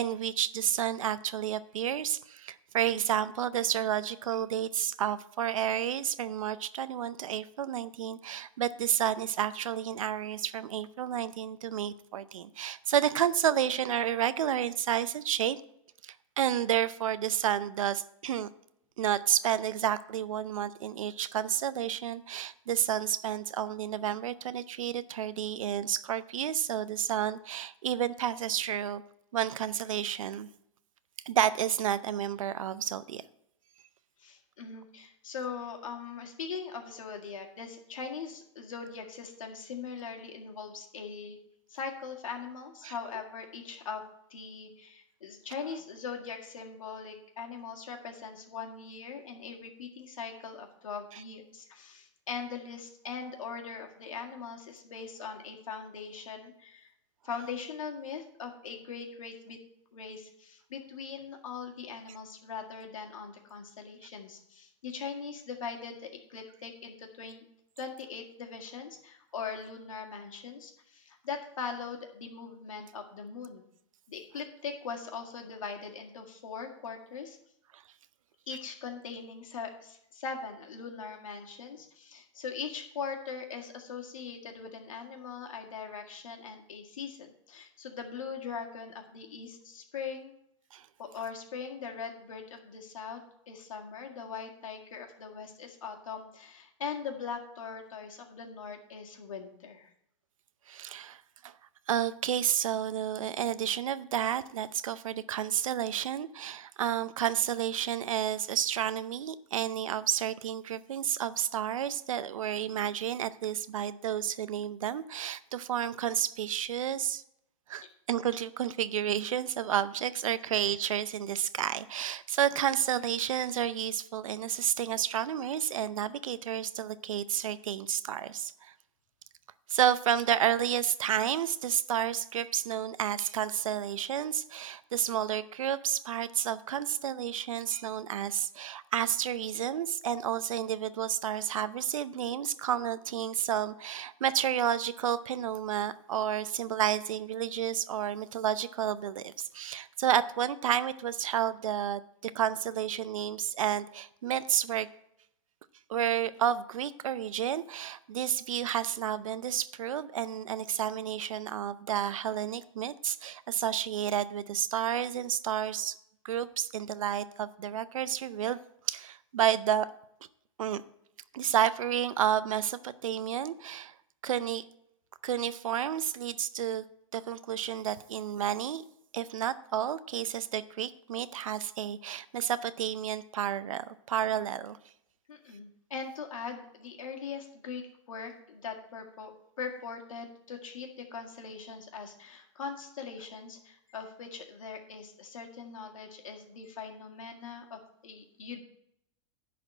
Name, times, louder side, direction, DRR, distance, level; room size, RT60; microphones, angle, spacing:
voice 1, 0.0-15.6 16.0-18.5 19.0-29.0 29.3-30.5 31.3-33.2 42.8-42.9 51.1-51.2 77.7-77.8 90.7-90.8 100.7-101.5 101.9-117.2 117.7-128.7 129.7-154.9 155.9-166.0 166.2-168.6 168.9-169.9 170.6-170.8 171.3-173.9 174.2-174.6 175.2-176.8 177.1-178.8 179.1-184.8, right 10 dB, 90° right, 15 dB, 0.6 m, -31 dB
voice 2, 34.2-41.4 41.7-44.0 44.3-56.9 57.2-59.6 59.9-67.4 67.8-73.6 74.1-77.4 78.5-90.3 91.0-93.2 93.5-99.9 185.3-189.3 189.6-198.6, left 6 dB, 85° left, 3 dB, 1.9 m, -41 dB
11.0 x 4.3 x 7.5 m, 0.76 s
hypercardioid pair, 135°, 17 cm